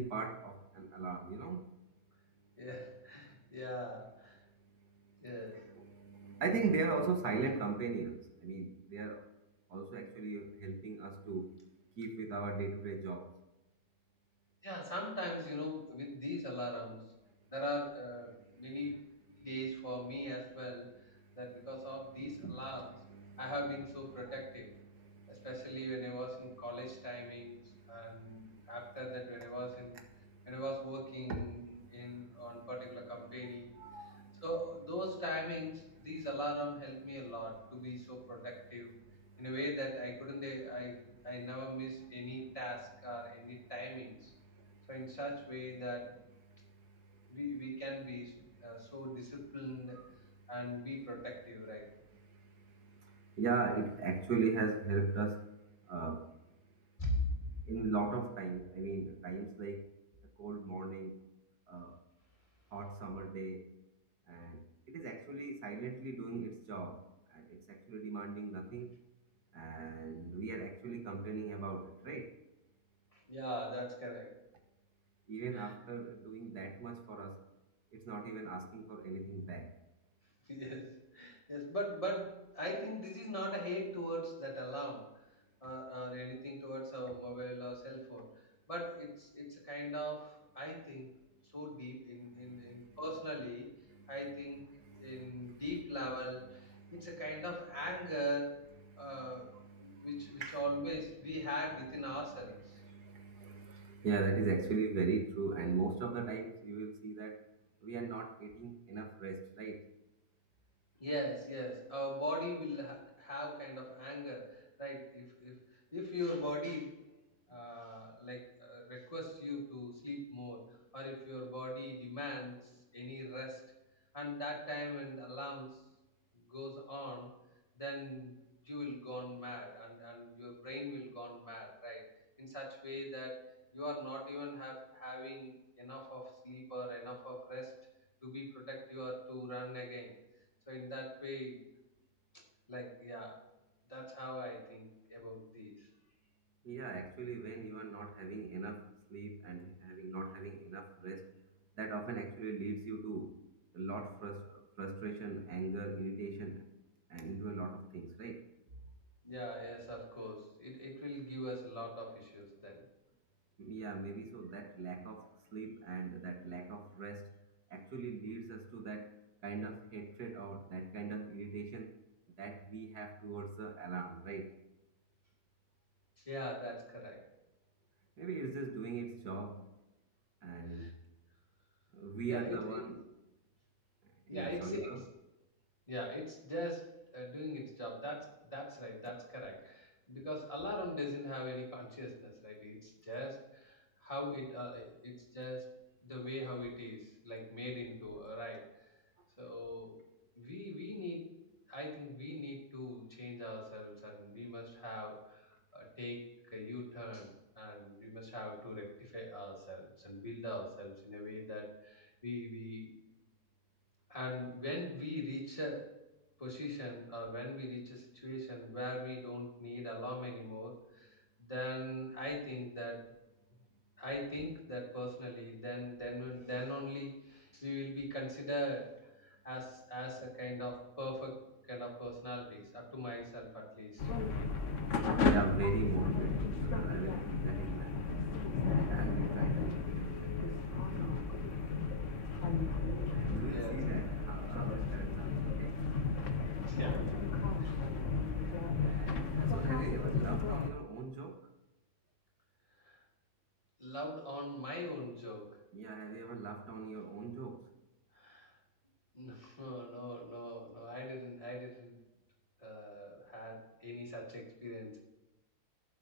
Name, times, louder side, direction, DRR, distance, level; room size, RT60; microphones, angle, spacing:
voice 1, 0.0-1.6 5.2-9.3 9.7-11.5 12.0-13.3 22.4-22.5 23.1-23.4 24.3-24.4 24.9-25.5 27.7-28.7 30.1-30.5 31.8-32.6 33.3-34.4 39.3-39.4 44.5-44.9 46.6-47.3 49.9-50.1 52.3-55.5 55.9-56.3 57.7-59.9 60.4-61.2 61.7-62.0 62.7-63.7 64.3-67.0 67.3-68.9 69.5-72.3 75.3-77.4 77.9-79.7 92.4-93.0 93.9-94.1 94.8-95.3 96.7-97.0 98.9-100.1 100.4-100.6 102.7-107.4 107.8-109.8 146.6-148.8 149.1-151.3 151.8-153.4 153.7-156.7 157.1-158.4 163.6-167.3 167.7-169.2 169.4-171.9 172.4-174.5 178.2-179.7 180.4-181.0 181.9-183.0 184.3-185.0 235.2-238.3 238.6-241.1 242.7-242.8 243.1-245.8 248.4-251.5 255.7-257.7, right 4 dB, 80° right, 4 dB, 1.9 m, -40 dB
voice 2, 2.6-4.4 5.2-5.7 14.6-17.1 17.5-19.0 19.4-22.9 23.4-24.7 25.3-27.6 27.9-30.0 30.5-33.7 34.0-34.1 34.4-38.9 39.4-44.3 44.9-46.2 47.3-50.0 50.5-51.9 57.0-57.3 73.1-74.4 75.5-75.7 80.4-85.2 85.6-88.4 88.7-91.1 91.5-93.7 94.1-94.6 95.0-98.6 99.0-102.8 111.0-117.1 117.5-123.7 124.1-125.8 126.3-127.3 127.7-128.3 128.6-132.1 132.4-137.7 138.2-140.1 140.7-141.6 142.7-143.4 143.9-144.8 145.1-145.9 159.2-162.8 176.2-177.2 180.7-180.9 182.3-182.8 184.3-185.0 185.9-195.7 196.0-198.7 199.4-200.0 200.4-201.3 201.7-212.9 214.1-215.9 216.4-223.1 224.0-231.4 231.7-234.1 243.5-243.8 246.6-247.8 252.8-253.0 253.8-255.6 258.1-258.6 259.1-262.0 262.6-265.0, equal, 20° left, -3 dB, 2.7 m, -42 dB
sound 1, 234.0-250.7, left 4 dB, 55° left, 1.2 m, -34 dB
16.5 x 7.1 x 2.8 m, 0.94 s
omnidirectional pair, 1.7 m